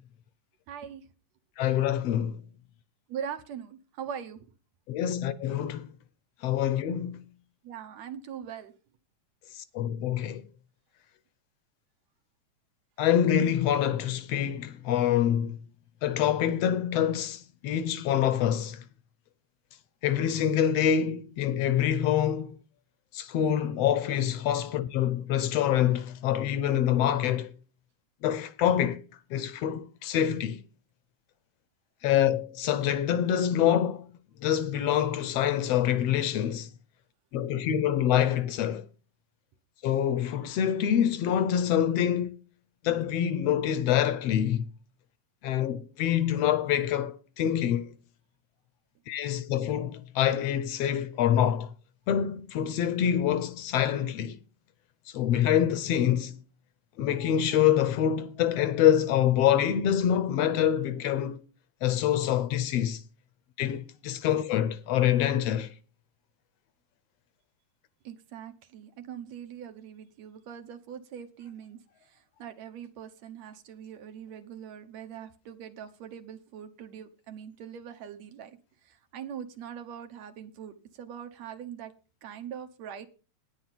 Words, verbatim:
Hi, Hi, good afternoon. good afternoon. How are you? Yes, I'm good. How are you? Yeah, I'm too well. So, okay. I'm really honored to speak on a topic that touches each one of us every single day in every home, school, office, hospital, restaurant, or even in the market. The f- topic is food safety, a subject that does not just belong to science or regulations, but to human life itself. So, food safety is not just something that we notice directly and we do not wake up thinking, is the food I ate safe or not? But food safety works silently. So, behind the scenes, making sure the food that enters our body does not matter become a source of disease, di- discomfort, or a danger. Exactly. I completely agree with you because the food safety means that every person has to be very regular where they have to get the affordable food to do I mean to live a healthy life. I know it's not about having food, it's about having that kind of right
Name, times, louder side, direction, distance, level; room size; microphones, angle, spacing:
voice 1, 0.7-1.1 3.1-4.5 7.6-8.7 68.0-78.6 78.8-81.9 82.2-83.1, right 8 dB, 70° right, 2.2 m, -42 dB
voice 2, 1.6-2.4 4.9-5.9 6.4-7.2 9.5-10.4 13.0-15.6 16.0-18.8 20.0-22.6 23.1-27.5 28.2-29.0 29.3-30.6 32.0-34.1 34.4-36.7 37.3-38.8 39.8-42.3 42.8-44.6 45.4-47.9 49.1-51.7 52.1-54.4 55.1-56.4 57.0-61.4 61.8-63.0 63.6-65.7, left 10 dB, 70° left, 1.6 m, -26 dB
9.9 x 9.8 x 5.9 m
omnidirectional pair, 3.4 m